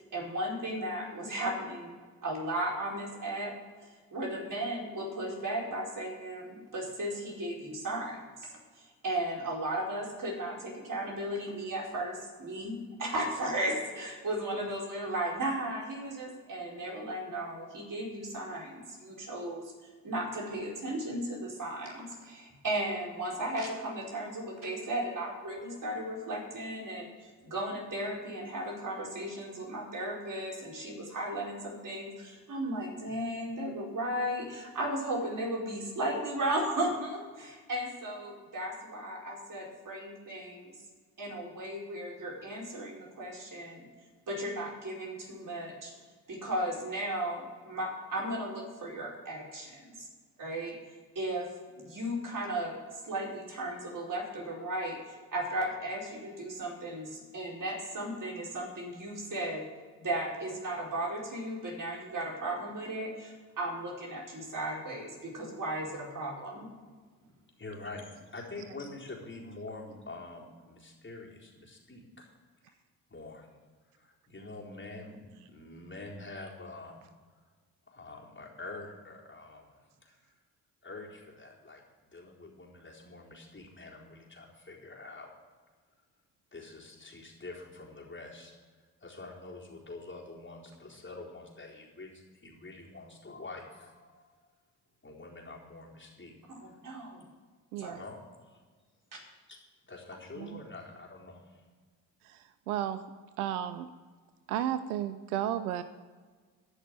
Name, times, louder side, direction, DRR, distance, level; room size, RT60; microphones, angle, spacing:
voice 1, 0.0-1.9 2.2-3.5 4.1-19.7 20.0-27.1 27.4-40.8 41.2-43.9 44.3-45.9 46.3-50.1 50.4-50.8 51.2-51.5 51.8-59.6 60.0-66.7 96.5-97.2 97.8-98.0 99.1-99.2, right 1 dB, 45° right, -3 dB, 5.3 m, -35 dB
voice 2, 67.6-68.1 68.3-72.3 73.1-73.5 74.0-76.9 77.9-79.7 80.0-80.2 80.8-81.8 82.1-85.3 86.5-88.6 89.0-94.3 95.0-96.3 97.9-98.6 99.2-99.6 99.9-101.4, left 2 dB, 25° left, -3 dB, 4.1 m, -46 dB
voice 3, 97.7-98.0 100.4-100.6 102.2-103.0 103.4-103.9 104.5-105.8, right 11 dB, 80° right, 13 dB, 0.6 m, -33 dB
13.5 x 6.3 x 9.8 m, 1.5 s
hypercardioid pair, 40°, 44 cm